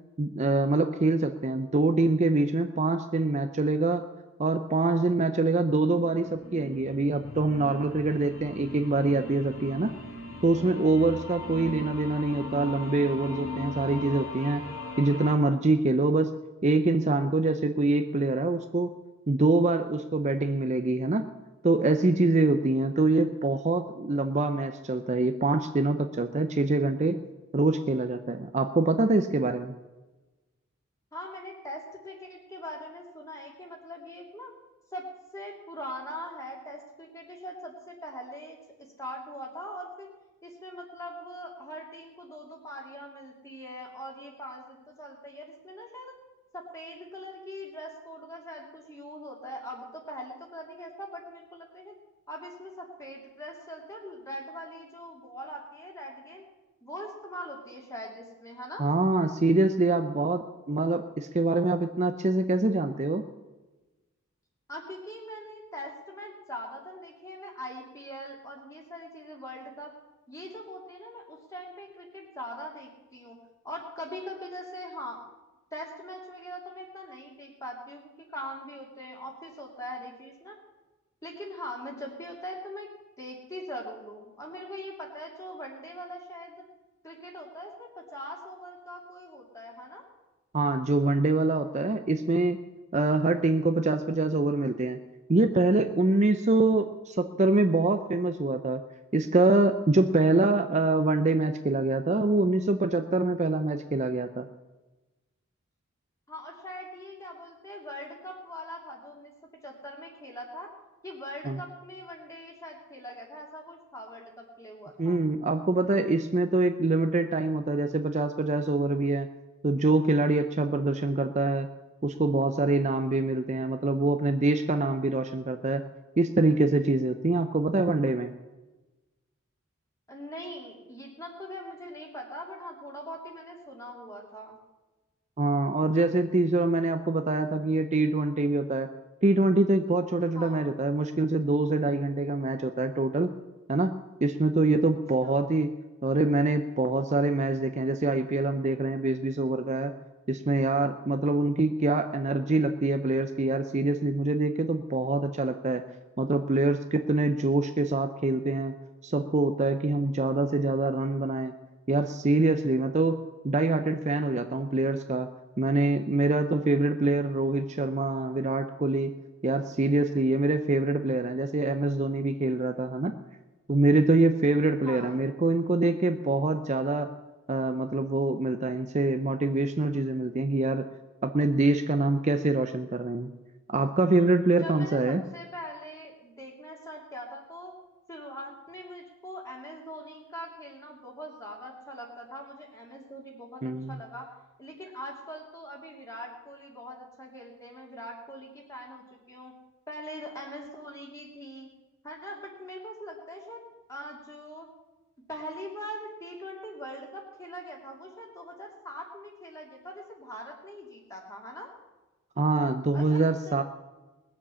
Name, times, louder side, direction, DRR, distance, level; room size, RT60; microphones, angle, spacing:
voice 1, 0.2-4.1 4.4-10.0 10.4-14.6 15.0-16.3 16.6-18.9 19.3-21.3 21.6-27.2 27.5-29.7 58.8-63.2 90.5-92.6 92.9-95.0 95.3-98.8 99.1-104.5 111.4-111.6 115.0-119.3 119.6-121.7 122.0-125.8 126.2-128.3 135.4-138.9 139.2-143.3 143.7-143.9 144.2-145.7 146.0-149.9 150.3-155.8 156.2-158.8 159.0-161.5 161.9-163.2 163.4-165.3 165.6-169.1 169.4-173.2 173.7-177.1 177.5-180.9 181.2-183.3 183.7-185.2 193.6-193.9 212.4-213.6, right 2 dB, 35° right, 8 dB, 0.6 m, -25 dB
sound 1, 5.7-15.3, left 2 dB, 75° left, 2.4 m, -39 dB
voice 2, 31.1-34.5 34.9-35.1 35.3-38.6 39.0-40.1 40.4-46.2 46.5-51.9 52.3-56.4 56.8-58.9 64.7-69.9 70.3-73.4 73.6-75.2 75.7-80.6 81.2-82.9 83.2-86.6 87.0-90.0 106.3-109.3 109.6-110.7 111.0-115.2 130.1-134.6 140.3-140.7 145.2-145.3 174.8-175.2 184.6-187.7 188.1-194.3 194.6-199.5 199.9-201.7 202.0-203.6 203.9-204.7 205.3-211.7 212.9-213.6, equal, 15° left, 0 dB, 2.8 m, -42 dB
20.5 x 7.4 x 7.0 m, 1.1 s
head